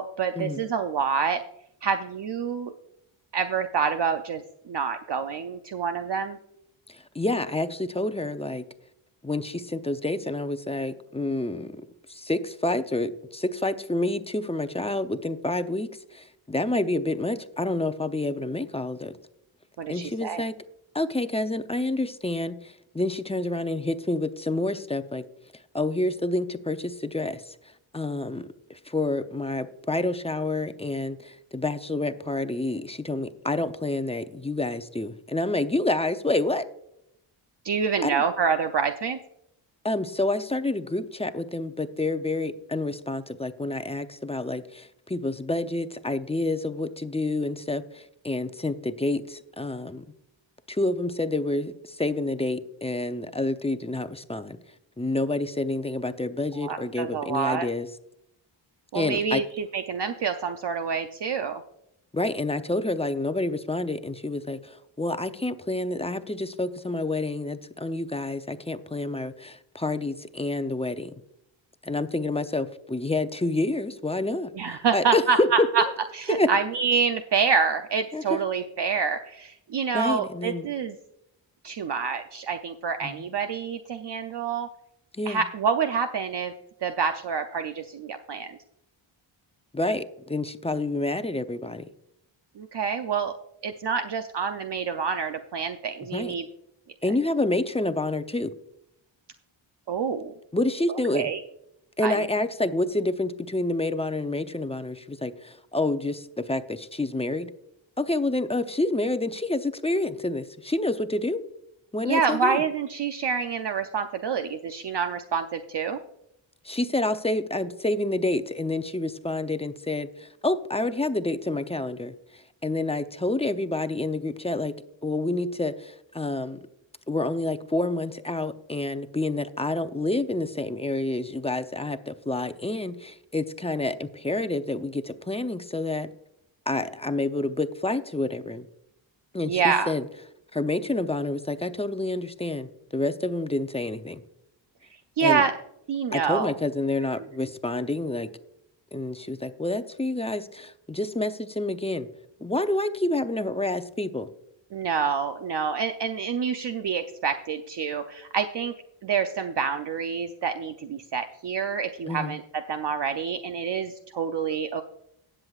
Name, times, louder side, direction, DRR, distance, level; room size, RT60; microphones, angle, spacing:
voice 1, 0.0-1.4 1.8-2.7 3.3-6.4 19.8-20.4 37.6-39.2 56.6-57.7 58.9-61.6 74.6-75.8 76.1-81.0 81.6-84.7 85.3-86.5 86.8-88.6 92.6-93.3 93.6-96.4 99.9-100.3 101.1-101.4 102.0-102.2 112.0-116.0 139.5-139.9 145.2-145.5 145.9-146.5 154.7-158.7 159.0-162.4 162.7-164.8, right 6 dB, 55° right, 8 dB, 0.6 m, -27 dB
voice 2, 6.9-8.6 9.2-19.1 19.9-20.5 20.9-25.2 25.7-27.5 27.9-36.7 38.0-38.2 39.8-50.1 50.7-54.6 55.0-57.9 58.9-59.4 62.1-71.1 71.8-75.9 76.3-76.5 78.1-78.4 79.9-80.7 83.0-83.1 85.1-85.4 89.7-91.9 96.1-96.3 97.0-98.5 100.5-101.3 102.0-107.5 108.0-111.4 111.9-112.6 116.6-124.7 125.0-126.6 127.1-136.1 136.7-138.7 139.3-140.0 140.5-144.2 145.2-145.4 146.1-148.3 148.9-152.1 152.4-154.3 162.1-162.3, left 2 dB, 10° left, 10 dB, 0.6 m, -28 dB
18.5 x 7.6 x 2.4 m, 0.79 s
wide cardioid pair, 75°, 50 cm